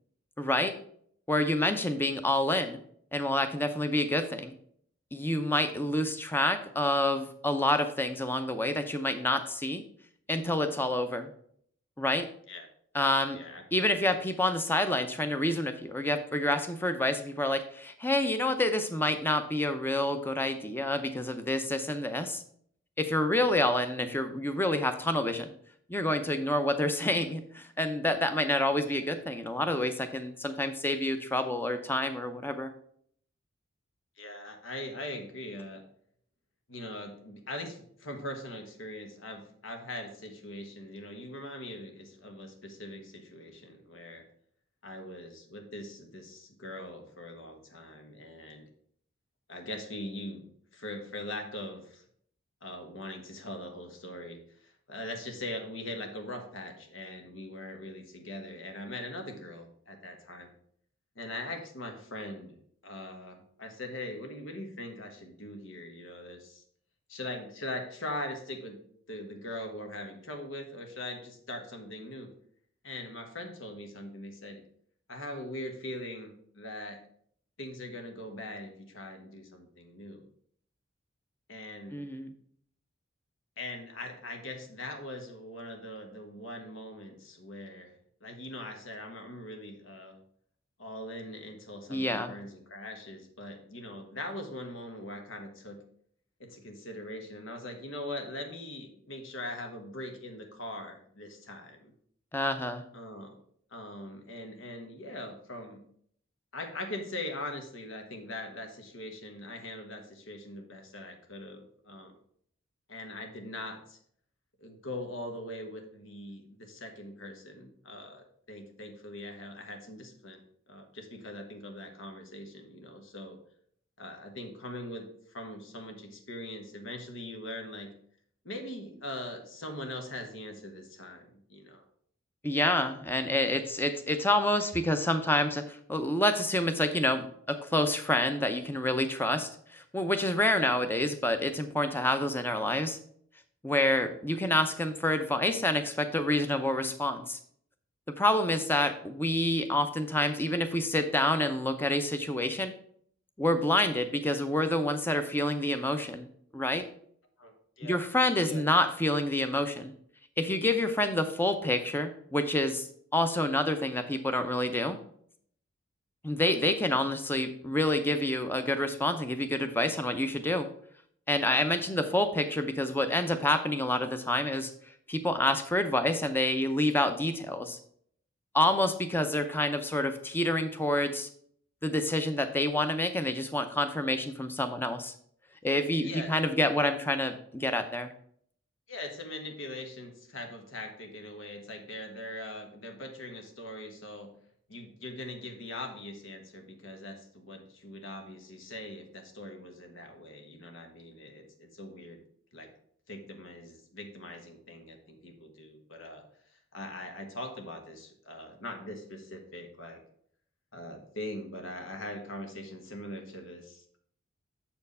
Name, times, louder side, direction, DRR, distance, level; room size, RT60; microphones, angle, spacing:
voice 1, 0.4-0.7 1.3-2.8 3.1-4.5 5.1-9.8 10.3-11.3 12.0-12.3 12.9-13.4 13.7-22.4 23.0-25.5 25.9-32.7 81.9-82.3 91.9-92.3 102.3-102.8 132.4-143.0 143.6-147.4 148.1-152.7 153.4-156.3 156.5-156.9 157.8-159.9 160.4-162.9 163.1-165.0 166.2-170.7 171.3-174.7 175.1-177.8 178.5-181.3 181.8-185.1 185.6-188.1, left 1 dB, 10° left, 9 dB, 0.6 m, -28 dB
voice 2, 13.3-14.1 34.2-35.8 36.7-44.3 44.8-48.7 49.5-52.0 52.6-60.5 61.1-62.5 62.8-66.6 67.1-68.8 69.1-72.3 72.8-74.6 75.1-77.0 77.6-80.3 81.5-82.0 83.6-88.0 88.2-90.2 90.8-95.8 96.4-101.9 102.9-103.3 103.7-105.8 106.5-112.1 112.9-114.0 114.6-123.4 124.0-125.1 125.3-127.9 128.4-131.8 157.4-158.0 158.4-158.6 186.0-186.4 188.9-194.3 194.7-202.2 202.5-202.7 203.1-206.2 206.5-210.0 210.7-214.0, left 1 dB, 75° left, 5 dB, 1.3 m, -41 dB
7.1 x 4.5 x 5.3 m, 0.64 s
head